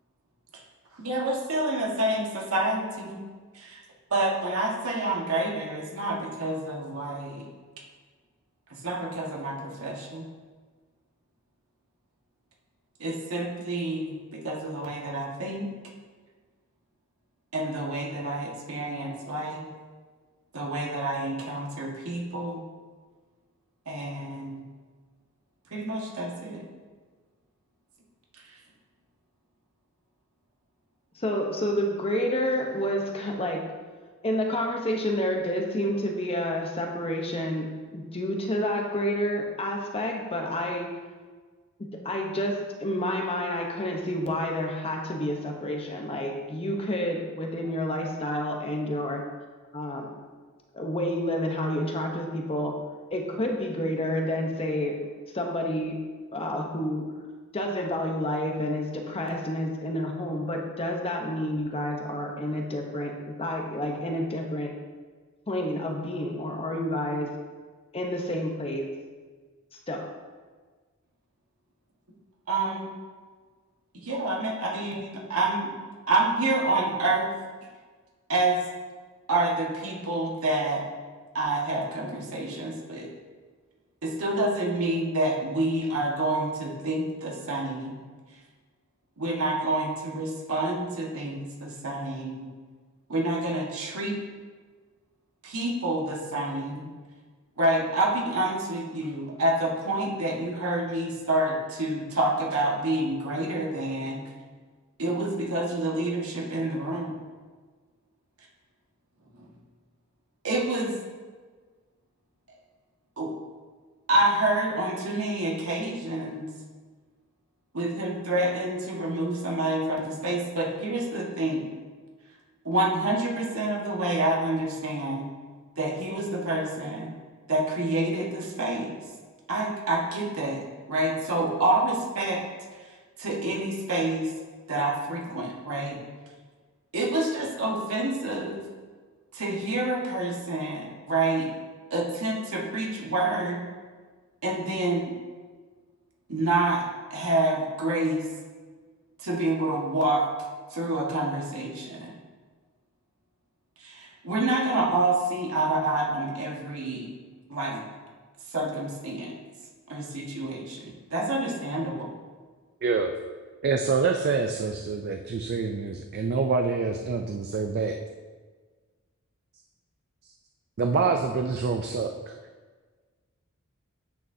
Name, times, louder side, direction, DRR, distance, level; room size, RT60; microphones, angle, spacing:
voice 1, 1.0-3.2 3.5-3.8 4.1-7.4 8.8-10.2 13.0-15.7 17.5-19.6 20.5-22.6 23.9-24.6 25.7-26.6 72.5-72.9 73.9-75.7 76.1-77.3 78.3-78.6 79.3-80.8 81.3-83.1 84.0-88.0 89.2-92.5 93.1-94.2 95.4-96.9 97.6-104.2 105.0-107.1 109.3-109.4 110.4-111.0 113.2-113.4 114.1-116.5 117.7-121.7 122.6-125.3 125.8-127.1 127.5-128.9 129.5-130.6 130.9-132.4 133.2-134.3 134.7-136.0 136.9-138.6 139.3-141.5 141.9-143.6 144.4-145.1 146.3-148.2 149.2-150.3 150.7-152.1 153.8-157.1 157.5-157.8 158.5-159.3 159.9-162.1, right 2 dB, 85° right, -1 dB, 1.5 m, -28 dB
voice 2, 31.2-33.6 34.2-37.7 37.9-40.9 41.8-49.2 49.7-50.1 50.7-52.7 53.1-54.9 55.3-56.0 56.3-57.0 57.5-64.7 65.5-67.3 67.9-68.9 69.9-70.0, left 1 dB, 25° left, 2 dB, 0.9 m, -29 dB
voice 3, 162.8-163.1 163.6-168.0 170.8-172.4, right 4 dB, 50° right, 5 dB, 0.4 m, -26 dB
9.2 x 6.6 x 2.7 m, 1.4 s
head